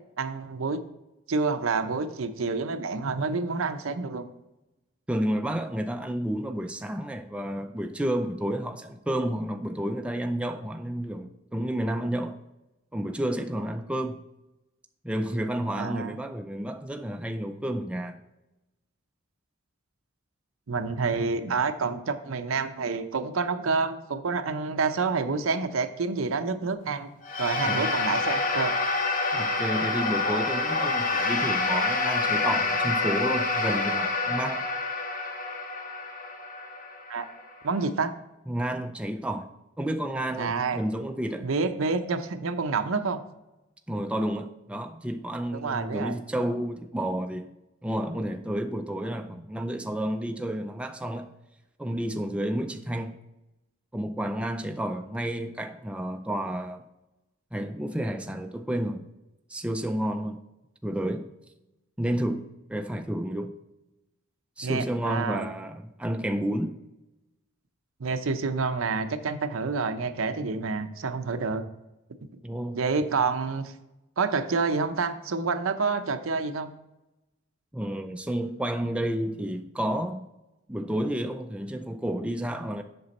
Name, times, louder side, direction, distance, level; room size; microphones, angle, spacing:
voice 1, 0.2-0.8 1.3-4.3 15.8-16.2 20.7-27.1 27.4-28.7 37.1-37.3 37.6-38.1 40.4-40.8 41.4-43.2 45.5-46.2 64.6-65.5 68.0-71.6 72.7-73.7 74.2-76.7, right 4 dB, 85° right, 0.6 m, -28 dB
voice 2, 5.1-12.4 12.9-14.2 15.0-18.2 27.6-27.9 29.3-34.7 38.5-39.5 39.8-41.5 43.9-47.6 47.8-51.3 51.8-53.2 53.9-56.9 57.5-59.1 59.5-60.4 60.8-61.3 62.0-63.6 64.6-66.8 72.4-72.8 77.7-80.3 80.7-82.8, right 1 dB, 5° right, 0.3 m, -31 dB
sound 1, 27.2-37.8, left 3 dB, 40° left, 0.9 m, -27 dB
7.9 x 6.1 x 4.2 m
head